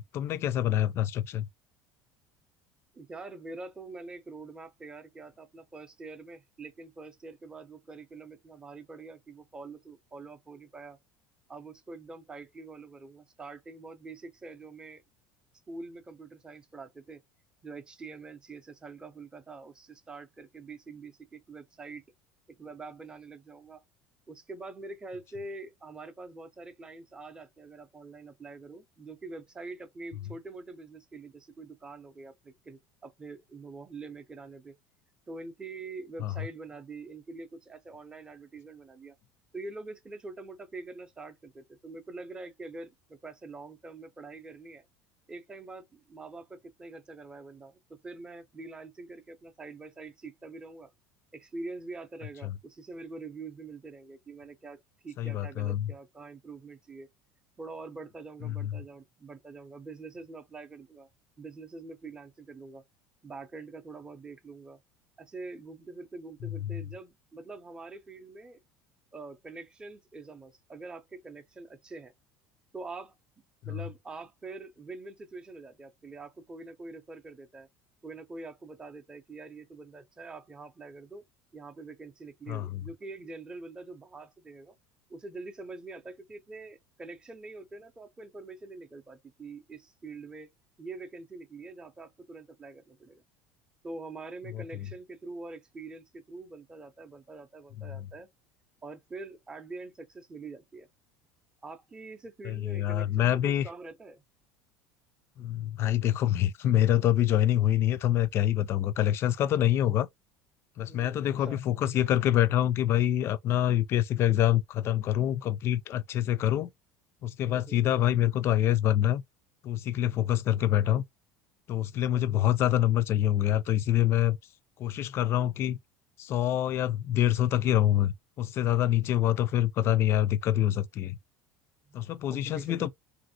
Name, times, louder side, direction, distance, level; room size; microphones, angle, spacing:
voice 1, 0.0-1.5 36.2-36.5 52.4-52.5 55.2-55.9 58.4-58.8 66.4-66.8 73.6-73.8 82.5-82.8 94.5-94.9 97.8-97.9 102.4-103.7 105.4-110.1 110.8-116.7 117.2-119.2 119.6-121.0 121.7-124.4 124.8-125.8 126.2-131.2 131.9-132.9, left 12 dB, 40° left, 0.3 m, -26 dB
voice 2, 2.9-11.0 11.5-15.0 15.7-17.2 17.6-22.0 22.6-23.8 24.3-34.8 35.3-39.2 39.5-44.9 45.3-50.9 51.3-57.1 57.6-61.1 61.4-62.8 63.2-64.8 65.2-68.6 69.1-72.1 72.7-73.2 73.6-77.7 78.0-81.3 81.5-84.7 85.1-90.5 90.8-93.2 93.8-98.3 98.8-100.9 101.6-104.2 110.8-111.6 117.4-117.9 122.1-122.3 131.9-132.9, right 3 dB, 15° right, 0.5 m, -45 dB
2.8 x 2.6 x 2.7 m
supercardioid pair, 130°, 6 cm